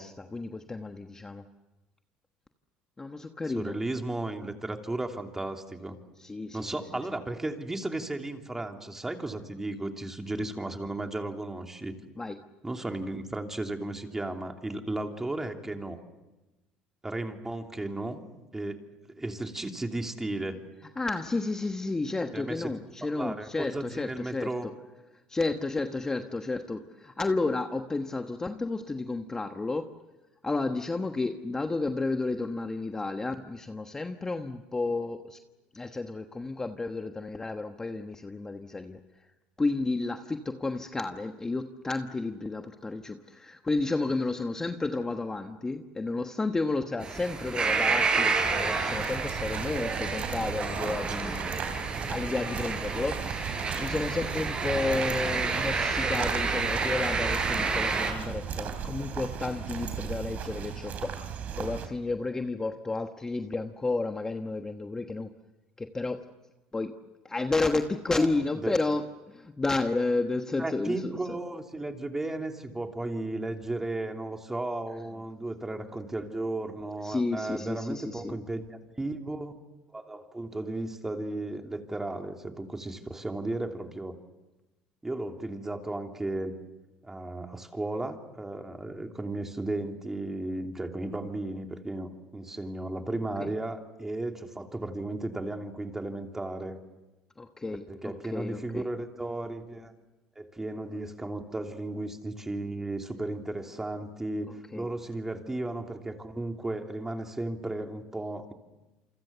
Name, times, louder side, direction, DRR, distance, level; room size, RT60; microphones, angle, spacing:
voice 1, 0.0-1.4 3.0-3.7 6.2-6.7 12.2-12.4 21.0-24.5 25.3-29.9 30.4-35.4 35.7-39.0 39.6-51.5 52.1-61.2 61.5-65.3 65.8-66.2 66.7-67.0 67.2-71.1 77.0-78.4 93.4-93.5 97.4-98.8 104.7-104.9, left 3 dB, 20° left, 6 dB, 1.3 m, -31 dB
voice 2, 3.5-6.0 6.5-11.9 12.6-16.0 17.0-18.2 18.5-18.8 19.2-20.6 22.3-22.7 23.1-24.7 51.1-51.3 54.7-55.0 68.2-68.7 70.6-79.5 79.9-84.2 85.0-86.6 87.0-96.8 97.9-99.9 100.3-108.5, right 2 dB, 15° right, 4 dB, 3.0 m, -35 dB
sound 1, 47.0-58.1, right 4 dB, 30° right, 5.8 m, -29 dB
sound 2, 48.9-61.9, right 8 dB, 55° right, 3.7 m, -37 dB
28.0 x 25.0 x 7.0 m, 1.1 s
supercardioid pair, 95°, 3 cm